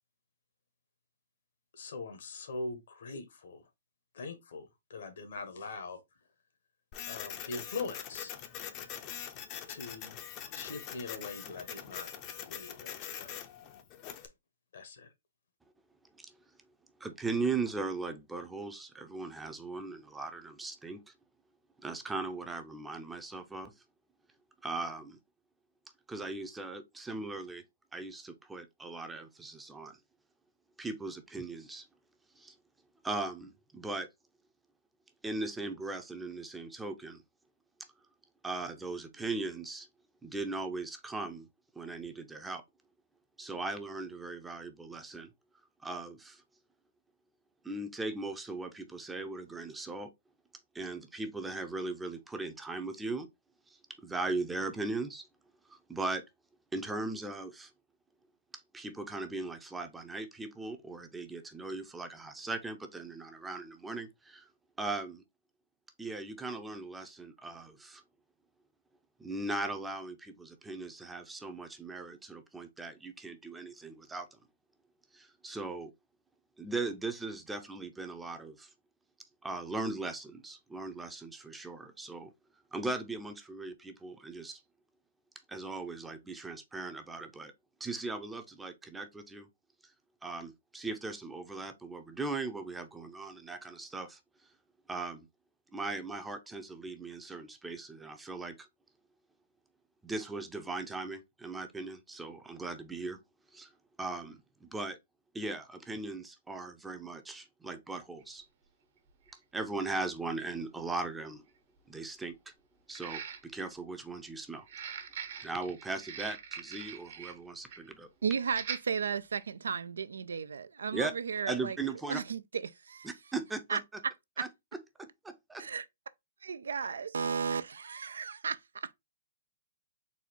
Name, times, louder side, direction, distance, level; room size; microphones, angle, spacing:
voice 1, 1.7-3.7 4.1-6.0 7.1-8.3 9.7-10.2 10.5-12.1 12.4-13.3 14.7-15.1, left 3 dB, 70° left, 1.2 m, -42 dB
Printer, 6.9-14.3, left 9 dB, 35° left, 0.6 m, -43 dB
voice 2, 17.0-21.1 21.8-23.7 24.6-25.2 26.1-27.6 27.9-30.0 30.8-31.9 32.4-32.6 33.0-34.1 35.2-37.2 38.4-39.9 40.2-41.5 41.8-42.6 43.4-45.3 45.8-46.4 47.6-50.1 50.7-53.3 53.7-55.3 55.7-56.2 56.7-57.7 58.5-64.5 64.8-65.2 66.0-68.0 69.2-74.3 75.1-75.9 76.6-78.7 79.4-82.3 82.7-84.6 85.5-87.5 87.8-89.5 90.2-94.2 94.9-95.3 95.7-98.7 100.0-103.2 103.5-103.7 104.0-105.0 105.3-108.4 109.5-111.4 111.9-112.5 112.9-114.7 115.4-118.1 120.9-121.1 121.5-122.2 123.0-123.8 124.4-124.5 125.0-125.7, right 3 dB, 10° right, 0.6 m, -38 dB
sound 1, 108.2-108.3 109.3-109.4 109.8-109.9 112.9-113.7 114.6-117.4 117.7-117.9 118.5-118.8 119.4-119.5, right 7 dB, 60° right, 1.0 m, -42 dB
voice 3, 118.2-121.8 122.1-123.1 123.7-124.5 125.6-125.9 126.4-128.9, right 6 dB, 85° right, 0.3 m, -34 dB
4.1 x 2.3 x 4.3 m
hypercardioid pair, 135°, 0 cm